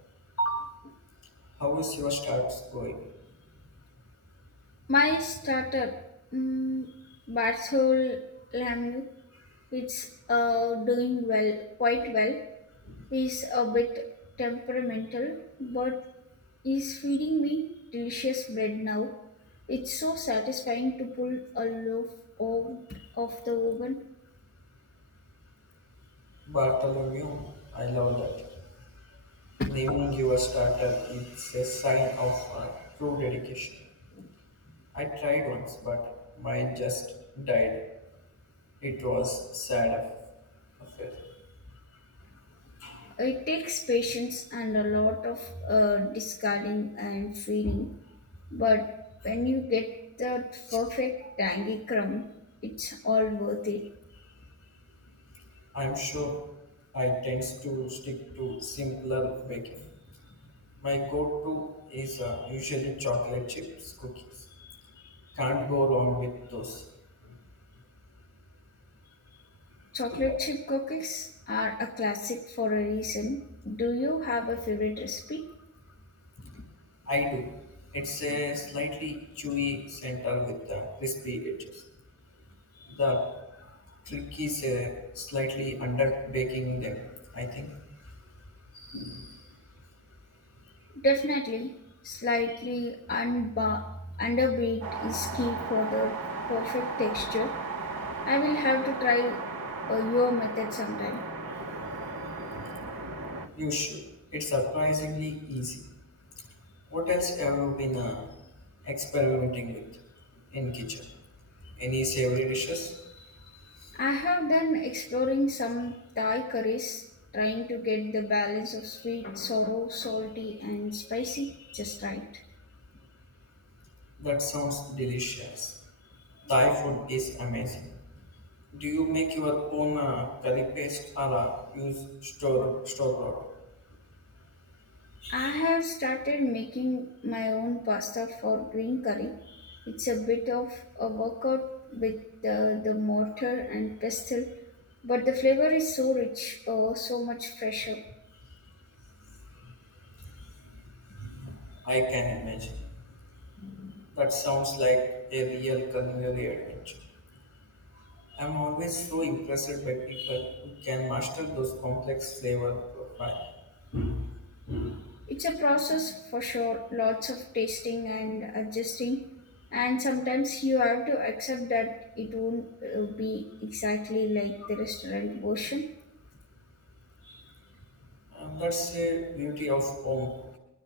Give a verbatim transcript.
How is your starts going? My startup, mm, Bartholomew, it's uh, doing well, quite well. Is a bit temperamental, but is feeding me delicious bread now. It's so satisfying to pull a loaf out of the oven. Bartholomew, I love that. Naming your starter is a sign of uh, true dedication. I tried once, but mine just died. It was sad aff- affair. It takes patience and a lot of uh, discarding and feeding, but when you get that perfect tangy crumb, it's all worth it. I'm sure I tend to stick to simpler baking. My go-to is uh, usually chocolate chips cookies. Can't go wrong with those. Chocolate chip cookies are a classic for a reason. Do you have a favorite recipe? I do. It's a slightly chewy center with the crispy edges. The trick is uh, slightly under baking them, I think. Definitely, slightly unba- underbaked is key for the perfect texture. I will have to try uh, your method sometime. You should. It's surprisingly easy. What else have you been uh, experimenting with in kitchen? Any savory dishes? I have done exploring some Thai curries, trying to get the balance of sweet, sour, salty, and spicy just right. That sounds delicious. Thai food is amazing. Do you make your own uh, curry paste or uh, use store store bought? I have started making my own pasta for green curry. It's a bit of a workout with the, the mortar and pestle, but the flavor is so rich, oh, so much fresher. I can imagine. That sounds like a real culinary adventure. I'm always so impressed by people who can master those complex flavor profiles. It's a process for sure, lots of tasting and adjusting, and sometimes you have to accept that it won't uh, be exactly like the restaurant version. And that's the beauty of home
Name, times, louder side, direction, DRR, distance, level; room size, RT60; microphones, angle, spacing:
voice 1, 1.6-3.0 26.5-27.4 27.7-28.3 29.7-32.7 33.0-33.8 34.9-36.0 36.4-37.0 37.4-37.8 38.8-40.0 41.0-41.1 42.8-43.0 47.7-47.8 55.7-56.3 56.9-59.9 60.8-61.7 61.9-64.1 65.4-66.8 70.1-70.2 77.1-77.5 77.9-81.7 82.9-83.2 84.1-84.9 85.2-87.0 87.3-87.7 88.7-89.4 103.6-104.0 104.3-105.8 106.9-108.3 108.8-109.8 110.5-111.0 111.8-113.2 113.7-113.9 124.2-125.7 126.5-127.9 128.8-132.0 132.2-133.3 135.2-135.6 151.2-151.5 151.8-152.7 154.1-155.0 155.3-156.8 158.3-163.5 163.9-164.2 164.7-164.9 177.2-177.4 178.3-180.3, left 1 dB, 65° left, 3 dB, 6.9 m, -30 dB
voice 2, 4.9-5.9 6.3-6.9 7.3-8.2 8.5-9.0 9.7-12.4 13.1-14.0 14.4-16.0 16.6-17.7 17.9-19.1 19.7-22.1 22.4-24.0 29.6-29.7 34.1-34.2 43.2-47.9 48.5-48.8 49.2-49.9 50.2-51.1 51.4-52.2 52.6-53.8 64.6-64.8 65.0-65.4 69.9-75.4 82.7-83.0 91.0-91.7 92.0-93.8 94.2-96.1 96.5-97.5 98.2-99.4 99.9-101.2 113.9-117.0 117.3-122.4 126.4-126.5 135.3-141.6 141.9-142.2 142.4-144.5 145.0-148.0 153.6-153.9 165.3-169.2 169.7-171.9 172.2-175.8, left 2 dB, 40° left, 0 dB, 1.1 m, -29 dB
sound 1, 94.8-103.5, right 3 dB, 60° right, 2.2 m, -36 dB
25.0 x 9.8 x 4.9 m, 0.87 s
head